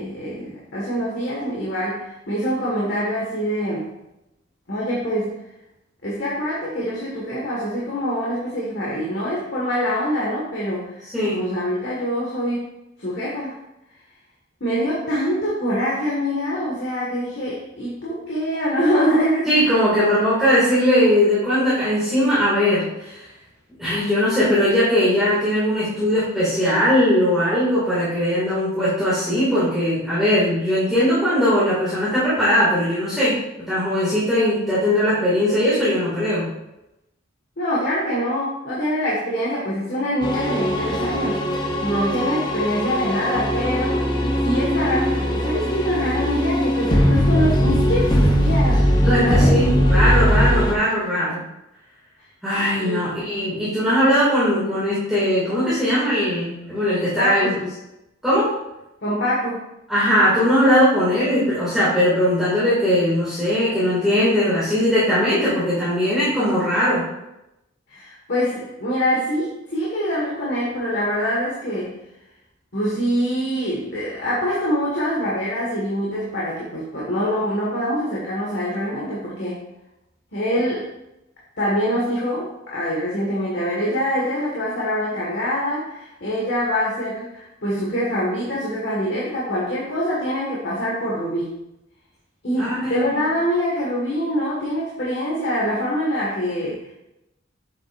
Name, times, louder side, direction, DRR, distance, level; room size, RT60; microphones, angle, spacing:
voice 1, 0.0-3.9 4.7-5.4 6.0-11.0 11.3-12.6 13.0-13.6 14.6-19.5 19.9-20.2 37.6-44.0 44.4-49.8 52.7-53.1 57.2-57.5 59.0-59.6 67.9-71.9 72.7-79.6 80.3-80.9 81.6-91.5 92.4-96.9, equal, 55° left, -6 dB, 1.8 m, -24 dB
voice 2, 19.5-23.2 23.8-33.4 33.7-36.5 49.0-51.4 52.4-57.5 58.2-58.5 59.9-67.0 92.6-93.0, equal, ahead, -12 dB, 2.4 m, -19 dB
sound 1, 40.2-50.7, equal, 20° left, 0.8 m, -20 dB
8.0 x 7.4 x 2.6 m, 0.90 s
head